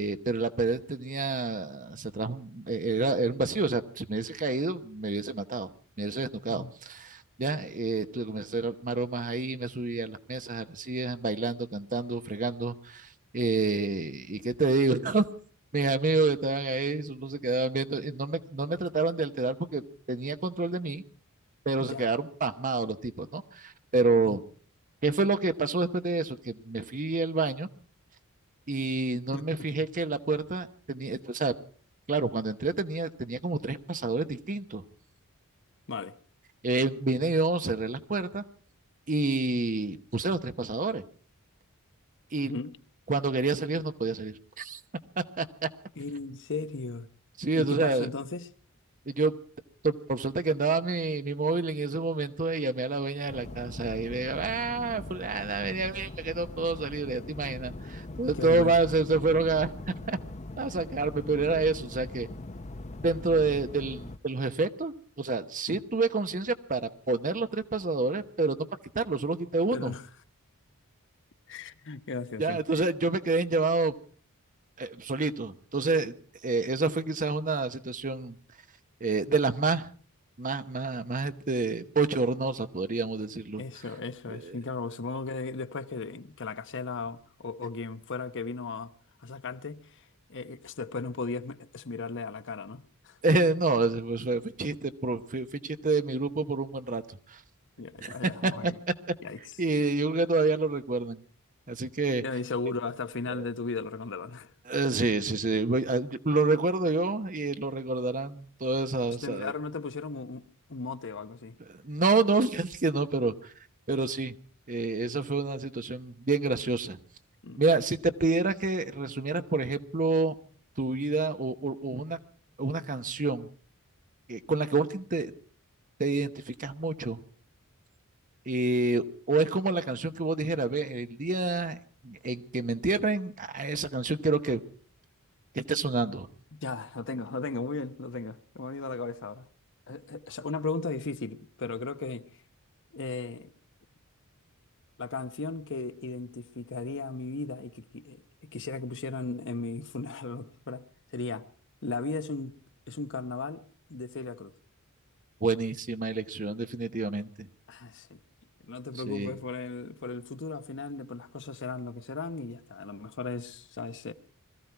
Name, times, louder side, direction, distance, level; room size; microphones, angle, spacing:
voice 1, 0.0-5.7 6.0-13.1 13.3-15.3 15.7-19.8 20.1-21.0 21.7-24.4 25.0-27.7 28.7-31.5 32.1-34.8 36.6-38.4 39.1-41.0 42.3-42.5 43.1-44.8 45.2-45.7 47.4-48.1 49.1-49.3 49.8-59.7 60.1-60.2 60.6-62.3 63.0-68.6 68.9-69.9 72.4-73.9 74.8-76.1 76.4-78.4 79.0-79.9 80.4-83.6 84.3-84.6 93.2-97.0 97.3-97.4 98.0-98.7 99.6-101.2 101.7-102.2 103.3-103.4 104.7-109.5 111.7-113.5 113.9-114.4 114.7-117.0 117.6-120.3 120.8-122.2 122.6-123.5 124.3-125.3 126.0-127.2 128.5-131.8 132.0-134.6 135.5-136.3 155.4-157.5 159.1-159.3, right 3 dB, 35° right, 1.0 m, -28 dB
voice 2, 46.0-47.1 47.6-48.5 58.3-58.9 65.7-65.8 69.7-70.0 71.5-72.6 83.6-88.9 89.2-90.0 90.3-93.2 97.8-98.8 99.2-99.4 102.2-104.5 109.2-111.6 117.4-117.6 136.5-139.5 139.9-142.3 142.9-143.5 145.0-150.8 151.1-151.5 151.8-152.5 152.9-153.6 153.9-154.5 157.7-158.2 158.7-164.1, left 3 dB, 55° left, 1.0 m, -36 dB
sound 1, 53.3-64.2, left 2 dB, 30° left, 0.8 m, -41 dB
21.5 x 14.5 x 4.5 m
head